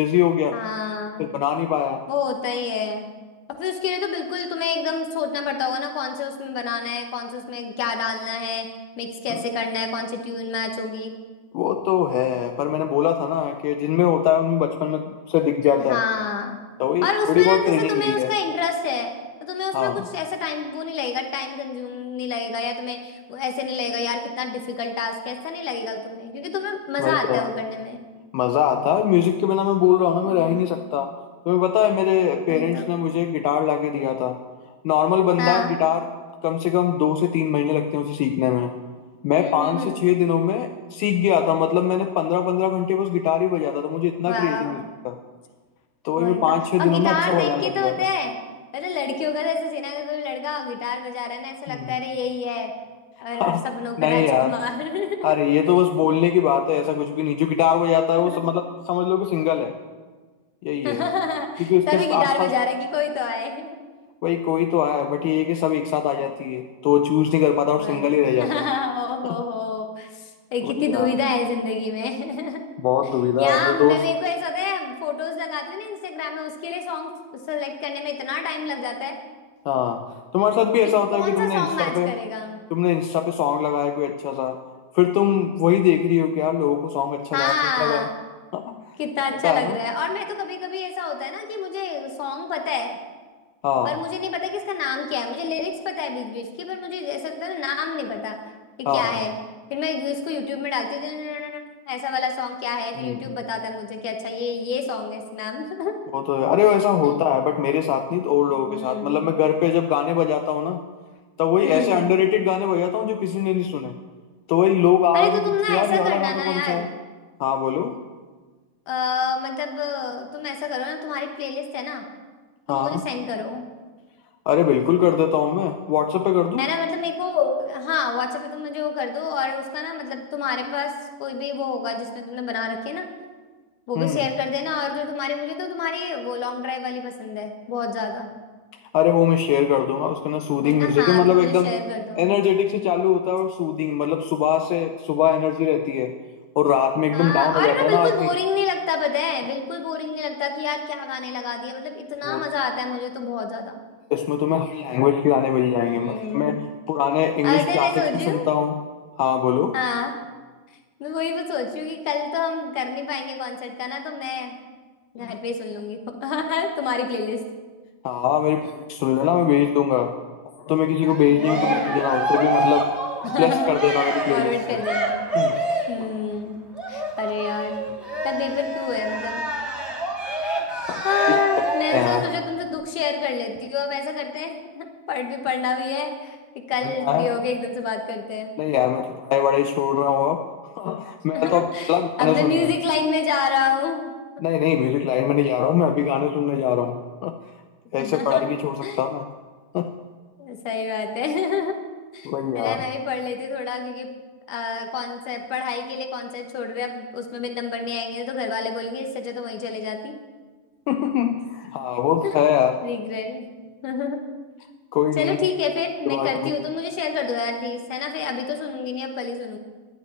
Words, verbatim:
Busy हो गया, फिर हाँ बना नहीं पाया। वो होता ही है। और फिर उसके लिए तो बिल्कुल तुम्हें एकदम सोचना पड़ता होगा ना, कौन से उसमें बनाना है, कौन से उसमें क्या डालना है, मिक्स कैसे करना है, कौन सी ट्यून मैच होगी। वो तो है, पर मैंने बोला था ना कि जिनमें होता है उनमें बचपन में से दिख जाता है। हाँ, तो वही और थोड़ी उसमें ना बहुत जैसे ट्रेनिंग तुम्हें ली है। उसका इंटरेस्ट है तो तुम्हें उसमें कुछ हाँ ऐसा टाइम वो नहीं लगेगा, टाइम कंज्यूम नहीं लगेगा, या तुम्हें वो ऐसे नहीं लगेगा यार कितना डिफिकल्ट टास्क है, ऐसा नहीं लगेगा तुम्हें, क्योंकि तुम्हें मजा वही आता तो, है वो करने में। मजा आता है म्यूजिक के बिना। मैं बोल रहा हूँ ना, मैं रह ही नहीं सकता। तुम्हें पता है मेरे वही तो। पेरेंट्स ने मुझे गिटार ला के दिया था। नॉर्मल बंदा हाँ। गिटार कम से कम दो से तीन महीने लगते हैं उसे सीखने में। मैं हम्म पाँच हम्म से छह हम्म। दिनों में सीख गया था। मतलब मैंने पंद्रह पंद्रह घंटे बस गिटार ही बजाता था, मुझे इतना क्रेज है म्यूजिक का। वाह। तो वही मैं बढ़िया। पाँच छह और दिनों में अच्छा गिटार देख बजाने के लग तो गया होते था। हैं, अरे लड़कियों का तो ऐसे सीना का, कोई लड़का गिटार बजा रहा है ना, ऐसा लगता है हम्म। अरे यही है, और सपनों का नहीं यार, राजकुमार। अरे ये तो बस बोलने की बात है, ऐसा कुछ भी नहीं। जो गिटार बजाता है वो सब मतलब समझ लो कि सिंगल है, यही है। क्योंकि उसके तभी गिटार आसपास बजा रहे कि कोई तो आए। वही कोई तो आया, बट ये है कि सब एक साथ आ जाती है तो चूज नहीं कर पाता और सिंगल ही रह जाता है। ओ हो हो, ये कितनी वही यार, दुविधा है जिंदगी में। बहुत दुविधा है यहाँ अपने मैं, मेरे दोस्त। को ऐसा होता है, फोटोज लगाते हैं ना इंस्टाग्राम में, उसके लिए सॉन्ग सेलेक्ट करने में इतना टाइम लग जाता है हाँ, तुम्हारे साथ भी कि ऐसा होता है कि कौन सा तुमने सॉन्ग इंस्टा मैच पे करेगा। तुमने इंस्टा पे सॉन्ग लगाया कोई अच्छा सा, फिर तुम वही देख रही हो कि यार लोगों को सॉन्ग अच्छा लगा, कैसा हाँ, लगा। कितना अच्छा होता है लग ना। रहा है। और मैं तो कभी कभी ऐसा होता है ना कि मुझे सॉन्ग पता है, पर मुझे हाँ नहीं पता कि इसका नाम क्या है। मुझे लिरिक्स पता है बीच बीच की, पर मुझे ऐसा लगता है ना, नाम नहीं पता कि क्या है। हाँ फिर मैं इसको यूट्यूब में डालती हूँ, ऐसा वाला सॉन्ग क्या है, फिर यूट्यूब हम्म, बताता है मुझे कि अच्छा ये ये सॉन्ग है इस नाम। वो तो है। अरे वो ऐसा होता है, बट मेरे साथ नहीं तो और लोगों के साथ। मतलब मैं घर पे जब गाने बजाता हूँ ना, तब वही ऐसे हम्म। अंडररेटेड गाने बजाता हूँ जो किसी ने नहीं सुने। तो वही लोग अरे तो आके तुम ना पूछते यार ऐसा ये वाला करना गाना ना कौन सा यार, है। हाँ बोलो। अ, मतलब तुम ऐसा करो ना, तुम्हारी प्लेलिस्ट है ना, तुम मुझे हाँ, सेंड करो, अरे बिल्कुल कर देता हूँ, मैं व्हाट्सएप पे कर दूँ। है ना, मतलब मेरे को हाँ व्हाट्सएप पे तुम मुझे वो कर दो, और उसका ना मतलब तुम्हारे पास कोई भी वो होगा जिसमें तुमने बना रखे है ना, वो भी शेयर कर हम्म। देना। और जो तुम्हारी, मुझे तो तुम्हारी वो लॉन्ग ड्राइव वाली पसंद है बहुत ज्यादा, अरे वो मैं शेयर कर दूंगा। उसका ना है सूदिंग ना, म्यूजिक है, हाँ तो मतलब मुझे एकदम शेयर कर दो। एनर्जेटिक से चालू होता है और सूदिंग, मतलब सुबह से सुबह एनर्जी रहती है और रात में एकदम हाँ, डाउन हो और ना जाता है ना बिल्कुल आदमी। बोरिंग नहीं लगता, पता है, बिल्कुल बोरिंग नहीं लगता कि यार क्या गाने लगा दिए, मतलब इतना वो मजा आता है मुझे तो बहुत ज्यादा। इसमें तुम्हें हर लैंग्वेज के गाने मिल जाएंगे। मतलब मैं हम्म। पुराने इंग्लिश अरे मैं क्लासिक्स सोच भी रही सुनता हूँ। हूँ। हाँ बोलो। हाँ, मैं वही तो सोच रही हूँ कि कल तो हम कर नहीं पाएंगे कॉन्सर्ट का ना, तो मैं घर पे ही सुन लूंगी तुम्हारी प्लेलिस्ट। हाँ मेरी सुन लेना, मैं भेज दूंगा। तो मैं किसी को भेजनी हो तो भेज देना, उसको भी मतलब ब्लेस कर देना मेरी फॉरवर्ड प्लेलिस्ट से। कर हम्म। देना। हम्म। अरे यार, तब पेपर क्यों है मतलब, हाँ मैंने सोचा हाँ, सोचा तुमसे दुख शेयर कर लेती हूँ। अब ऐसा करते हैं, पढ़ भी पढ़ना भी है, कि कल फ्री होके हाँ, एकदम से बात करते हैं। नहीं यार मैं तो पढ़ाई वढ़ाई छोड़ रहा हूँ अब। मैं तो अब अलग अब गाने मैं सुनूंगा। म्यूजिक लाइन में जा रहा हूँ। नहीं नहीं, म्यूजिक लाइन में नहीं जा रहा हूँ, मैं अभी गाने सुनने जा रहा हूँ। ऐसे पढ़ाई नहीं छोड़ सकता मैं। सही बात है। वही चला, यार। मैं भी पढ़ लेती थोड़ा, क्योंकि कॉन्सेप्ट पढ़ाई के लिए कॉन्सेप्ट छोड़ रहे हैं, अब उसमें भी नंबर नहीं आएंगे तो घर वाले बोलेंगे, इससे अच्छा तो वहीं चले जाती। हाँ वो तो है यार। रिग्रेट। कोई चलो नहीं, ठीक है, फिर मैं दुआ करती करो। हूँ, तुम मुझे शेयर कर दो यार प्लीज, है ना, फिर अभी तो सुनूंगी नहीं, अब कल ही सुनूंगी।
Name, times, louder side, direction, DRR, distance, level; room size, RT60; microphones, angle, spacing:
voice 1, 0.0-0.6 1.2-2.0 9.3-9.4 11.5-16.0 16.8-18.3 19.7-20.1 27.0-27.5 28.3-31.1 31.5-34.4 34.8-36.1 36.4-38.7 39.2-45.2 46.1-48.1 51.7-51.9 53.3-53.6 54.0-54.6 55.2-59.8 60.6-61.0 61.7-62.5 64.2-68.6 70.8-71.1 72.8-74.1 79.7-82.1 82.7-84.6 85.0-88.1 88.5-88.8 89.4-89.8 93.6-94.0 98.9-99.1 103.0-103.2 106.1-110.8 111.4-113.9 114.5-116.9 117.4-118.0 122.7-123.0 124.5-126.7 134.0-134.3 138.9-141.7 142.2-146.2 146.6-148.3 152.2-152.5 154.1-158.8 159.2-159.8 165.2-165.4 168.0-170.2 170.7-172.9 173.4-174.8 175.3-175.8 180.9-181.0 181.3-181.4 181.9-182.3 186.8-187.4 188.6-190.5 190.7-192.7 194.4-197.4 197.9-199.3 199.7-200.0 202.3-202.8 210.9-212.8 214.9-215.4 216.1-216.5, left 11 dB, 80° left, 6 dB, 2.3 m, -21 dB
voice 2, 0.5-1.3 2.1-3.1 3.5-8.7 9.0-11.1 15.8-16.6 17.0-19.1 19.4-28.0 30.2-30.6 32.5-32.9 35.4-35.7 39.4-40.0 44.3-44.9 46.2-46.4 46.8-48.4 48.7-52.7 53.2-55.3 55.7-55.9 58.2-58.5 60.8-63.8 66.2-66.3 67.8-72.6 73.4-79.2 80.8-82.6 87.3-88.2 89.0-93.0 93.8-98.4 98.8-99.3 99.7-106.0 107.0-107.2 108.5-109.2 111.6-112.1 115.1-116.9 118.9-122.0 122.7-123.6 126.6-130.9 131.2-133.1 133.9-138.3 140.6-142.4 147.1-153.8 155.8-156.6 157.4-158.5 159.7-160.1 161.0-164.6 165.2-167.4 168.6-168.8 171.3-171.8 173.2-173.7 174.3-175.3 175.9-176.6 176.9-177.8 178.2-179.5 181.0-188.6 191.3-194.1 198.0-198.5 198.8-199.0 200.4-201.8 202.1-204.1 204.5-210.2 212.2-212.5 212.8-213.5 213.8-214.2 215.2-219.6, left 6 dB, 65° left, 5 dB, 2.2 m, -27 dB
Cheering, 171.0-176.0 176.8-182.3, right 2 dB, ahead, 0.8 m, -26 dB
11.0 x 8.3 x 9.3 m, 1.4 s
omnidirectional pair, 4.9 m